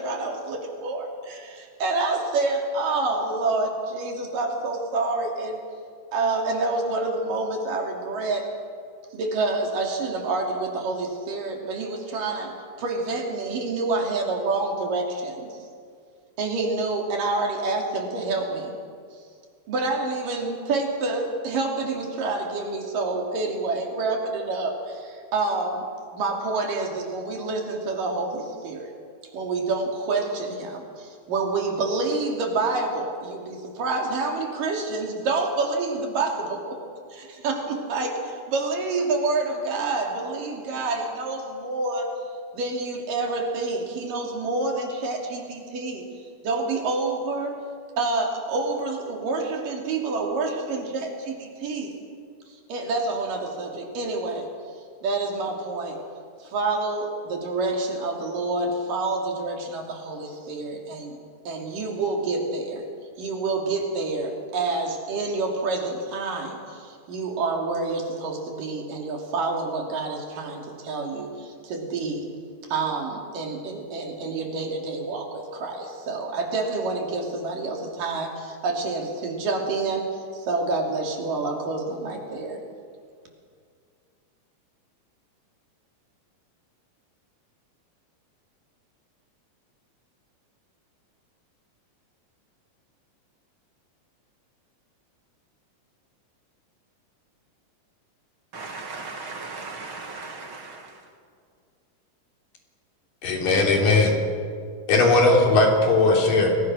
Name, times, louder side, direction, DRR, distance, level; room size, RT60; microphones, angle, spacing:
voice 1, 0.0-5.6 6.1-8.5 9.1-15.6 16.4-18.8 19.7-25.9 26.1-28.9 29.3-36.8 37.1-42.1 42.5-46.1 46.4-47.6 48.0-51.9 52.7-54.5 55.0-56.0 56.4-61.2 61.5-62.8 63.2-72.3 72.7-82.6, right 3 dB, 80° right, 1 dB, 4.6 m, -28 dB
voice 2, 98.5-101.0, right 3 dB, 40° right, 4 dB, 2.6 m, -37 dB
voice 3, 103.2-104.1 104.9-106.5, left 3 dB, 85° left, 1 dB, 5.0 m, -18 dB
29.5 x 21.0 x 6.4 m, 2.2 s
omnidirectional pair, 3.8 m